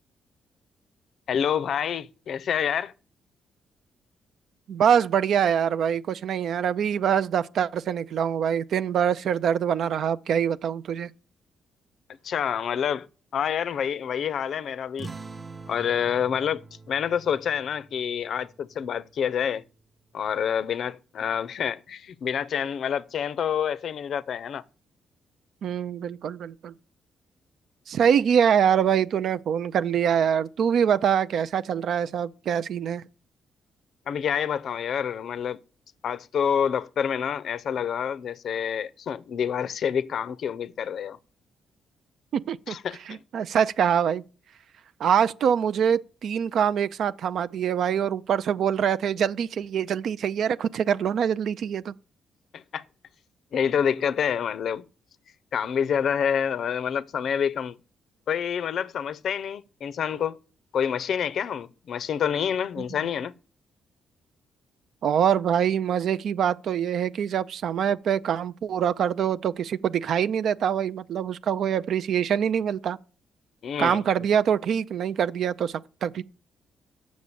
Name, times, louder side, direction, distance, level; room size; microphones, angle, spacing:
voice 1, 1.3-2.9 12.2-13.1 13.3-15.1 15.7-19.6 20.1-24.6 34.1-35.6 36.0-41.2 42.7-43.2 52.5-52.8 53.5-54.9 55.5-57.8 58.3-60.4 60.7-63.3 73.6-74.0, left 8 dB, 65° left, 0.5 m, -27 dB
voice 2, 4.7-11.1 25.6-26.7 27.9-33.0 42.3-42.8 43.1-44.2 45.0-51.9 65.0-73.0 73.8-76.2, right 8 dB, 70° right, 0.4 m, -24 dB
sound 1, 15.0-20.0, right 4 dB, 25° right, 0.7 m, -45 dB
7.1 x 6.3 x 6.8 m
cardioid pair, 90°, 0 cm